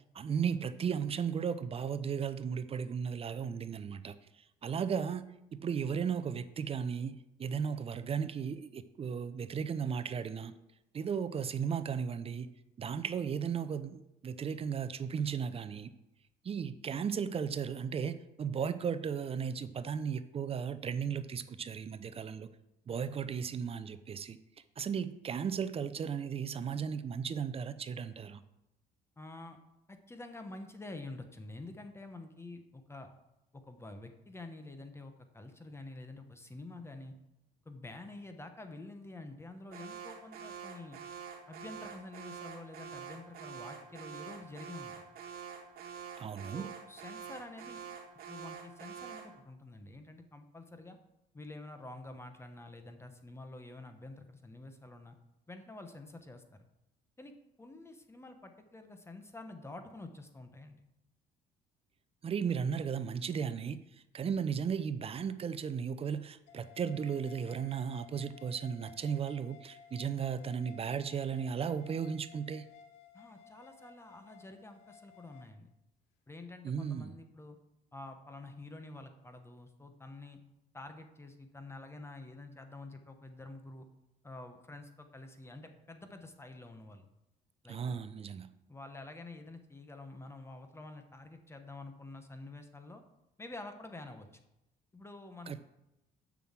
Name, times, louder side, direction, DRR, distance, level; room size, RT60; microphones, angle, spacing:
voice 1, 0.1-4.1 4.6-5.2 5.5-10.5 10.9-12.5 12.8-15.9 16.4-22.5 22.9-24.4 24.8-28.4 46.2-46.7 62.2-63.8 64.1-72.6 76.6-77.2 87.7-88.5 95.5-95.6, right 7 dB, 35° right, 13 dB, 0.6 m, -35 dB
voice 2, 29.2-29.6 29.9-33.1 33.5-37.1 37.6-41.0 41.5-45.0 46.5-47.8 48.3-51.0 51.3-55.1 55.5-56.4 57.2-57.3 57.6-60.8 73.1-75.7 76.3-77.6 77.9-80.4 80.7-83.9 84.2-87.0 87.6-88.0 88.7-93.0 93.4-94.4 94.9-95.6, left 2 dB, 15° left, 7 dB, 1.0 m, -48 dB
Alarm, 39.7-49.4, right 7 dB, 65° right, 1.6 m, -47 dB
sound 1, 66.5-75.5, left 7 dB, 85° left, 1.1 m, -56 dB
7.0 x 6.2 x 7.4 m, 0.89 s
cardioid pair, 110°, 17 cm